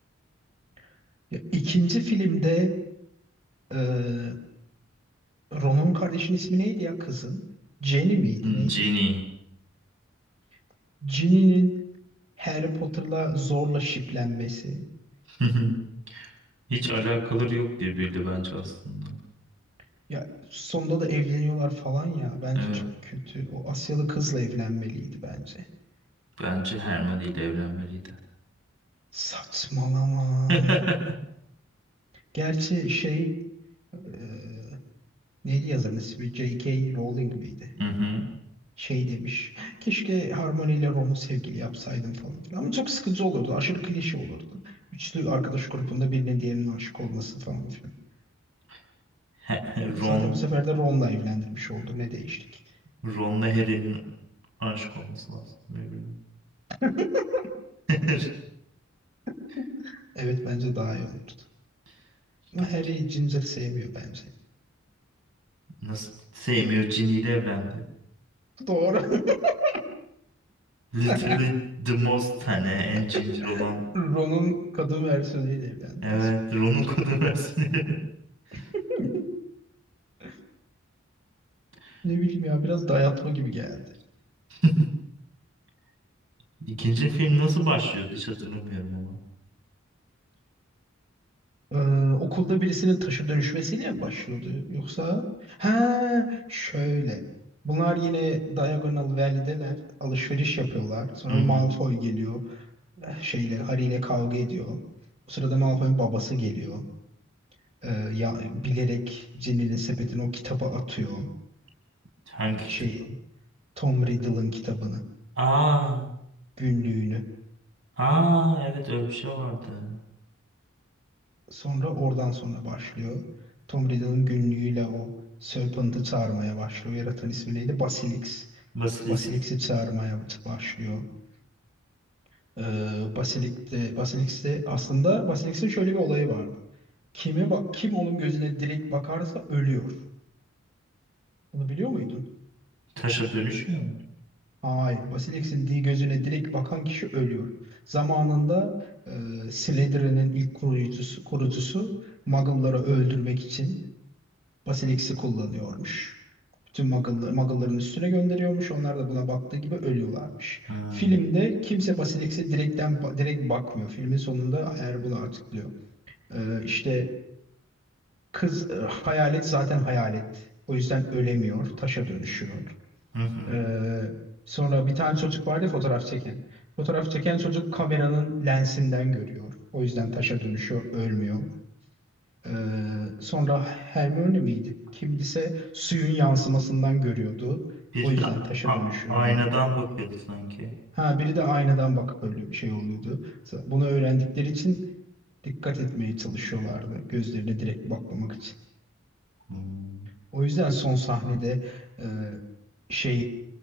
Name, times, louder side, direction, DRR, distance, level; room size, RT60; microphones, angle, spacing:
voice 1, 1.3-2.7 3.7-4.3 5.5-7.4 7.8-8.7 11.0-11.7 12.4-14.8 20.1-20.2 20.5-22.8 23.1-25.4 29.1-30.8 32.3-33.4 33.9-34.8 35.4-37.7 38.8-47.8 50.0-52.4 56.8-57.4 59.6-61.2 62.5-64.2 68.6-69.8 71.1-71.4 73.1-73.6 73.9-76.3 78.5-79.3 80.2-80.3 82.0-83.8 91.7-97.2 97.6-102.6 103.0-104.8 105.3-106.9 107.8-111.3 112.7-113.0 113.8-115.0 116.6-117.2 121.5-123.2 123.7-125.1 125.4-128.4 129.0-131.0 132.6-136.5 137.1-139.9 141.5-142.3 144.6-147.5 147.9-151.9 152.3-153.8 154.7-156.1 156.7-165.7 166.3-167.1 168.3-172.6 173.5-174.1 174.5-176.4 176.8-181.5 182.4-187.6 188.0-189.4 190.9-194.8 195.4-198.5 200.3-202.4 202.9-203.2, right 1 dB, 30° right, 4 dB, 4.9 m, -27 dB
voice 2, 8.4-9.2 15.3-15.8 16.1-16.3 16.7-19.2 22.6-22.9 26.4-28.0 30.5-31.0 37.8-38.3 48.7-48.8 49.4-50.4 53.0-54.0 54.6-56.1 57.9-58.3 65.8-66.1 66.3-67.8 70.9-71.5 71.8-73.8 76.0-77.8 78.5-78.7 81.8-82.0 84.5-84.7 86.6-89.2 101.3-101.7 112.3-112.8 115.4-116.1 118.0-120.0 128.7-129.3 143.0-144.0 160.7-161.1 173.1-173.6 187.9-188.3 188.6-188.8 189.1-190.7 199.5-200.1, right 1 dB, 75° right, 3 dB, 7.1 m, -26 dB
29.0 x 26.5 x 6.7 m, 0.73 s
head